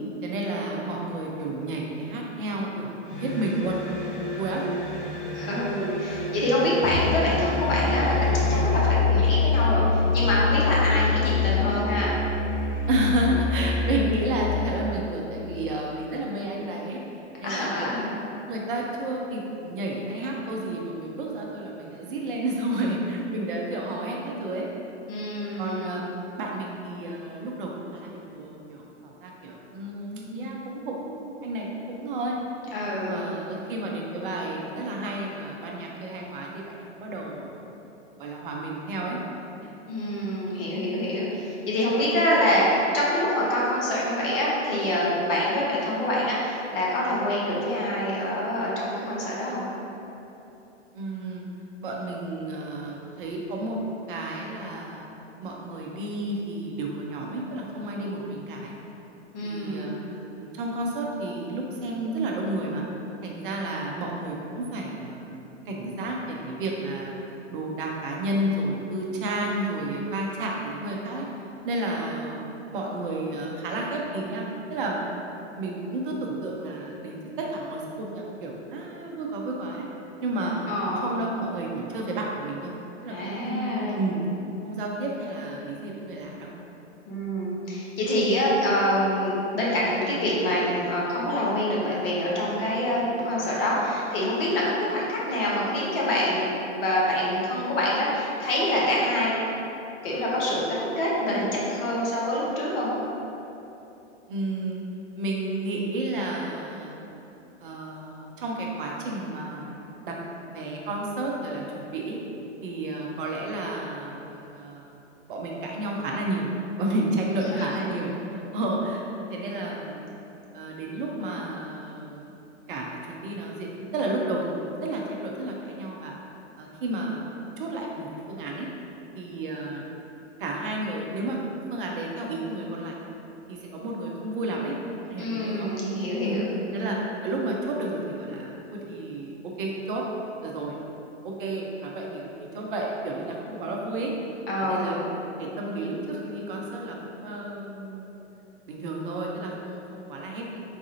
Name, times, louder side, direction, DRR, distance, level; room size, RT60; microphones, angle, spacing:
voice 1, 0.2-3.8 4.4-4.6 12.9-18.0 18.5-24.7 25.6-32.4 32.8-37.7 38.2-39.2 39.6-39.7 50.9-51.4 51.8-53.8 54.1-55.0 55.4-58.8 59.4-62.8 63.2-67.1 67.5-71.3 71.6-72.4 72.7-75.0 75.6-79.9 80.2-82.7 83.0-83.2 83.4-84.2 84.6-86.5 104.3-104.8 105.1-107.0 107.6-110.2 110.5-112.2 112.6-114.9 115.3-116.5 116.8-119.0 119.3-120.0 120.5-122.2 122.7-126.1 126.6-128.7 129.1-129.9 130.4-131.4 131.7-133.0 133.5-134.8 135.0-135.7 136.2-136.4 136.7-137.0 137.2-140.0 140.4-140.8 141.2-144.1 144.6-145.0 145.4-148.2 148.7-150.6, right 1 dB, 50° right, -1 dB, 0.5 m, -31 dB
sound 1, 3.0-9.0, right 1 dB, 20° left, 0.5 m, -34 dB
voice 2, 5.3-12.1 17.4-18.2 25.1-26.0 32.7-33.3 39.9-49.6 59.3-59.9 80.7-81.1 83.1-83.9 87.1-99.3 100.0-102.9 117.5-117.9 135.2-136.9 144.5-145.1, left 1 dB, 50° left, -5 dB, 0.9 m, -26 dB
Musical instrument, 6.8-14.6, left 4 dB, 80° left, 0.5 m, -24 dB
4.0 x 2.4 x 2.7 m, 3.0 s
figure-of-eight pair, 105°, 36 cm